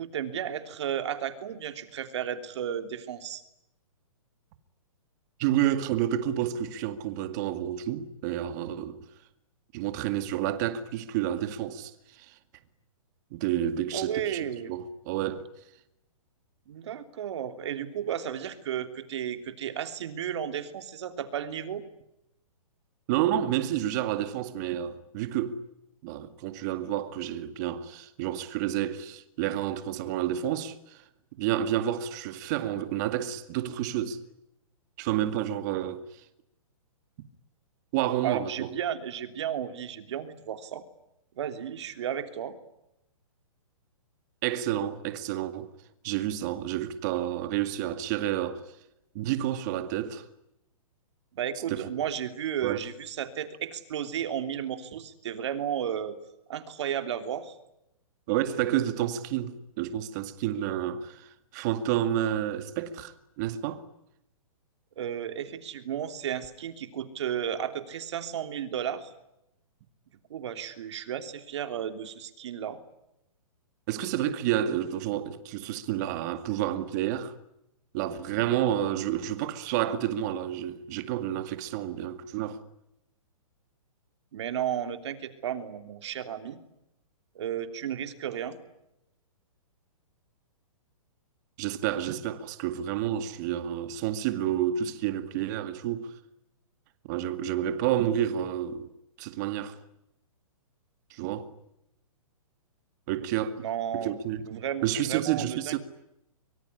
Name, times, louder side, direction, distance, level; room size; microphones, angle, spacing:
voice 1, 0.0-3.4 13.9-14.7 16.7-21.8 38.0-40.8 41.4-42.6 51.3-56.2 56.5-57.5 65.0-69.1 70.3-72.8 84.3-86.6 87.3-88.6 103.6-104.2 104.5-105.8, right 9 dB, 50° right, 3.2 m, -33 dB
voice 2, 5.4-9.0 9.7-11.9 12.3-12.4 13.3-15.5 23.1-25.6 26.0-31.0 31.4-34.2 35.0-36.0 37.9-38.7 44.4-45.7 46.0-48.6 49.1-50.2 51.7-51.9 52.6-52.8 58.3-63.8 73.9-77.3 77.9-82.6 91.6-96.1 97.0-98.9 99.2-99.8 101.1-101.5 103.1-103.6 103.9-105.8, right 11 dB, 30° right, 2.1 m, -30 dB
25.0 x 24.0 x 9.9 m
hypercardioid pair, 165°, 18 cm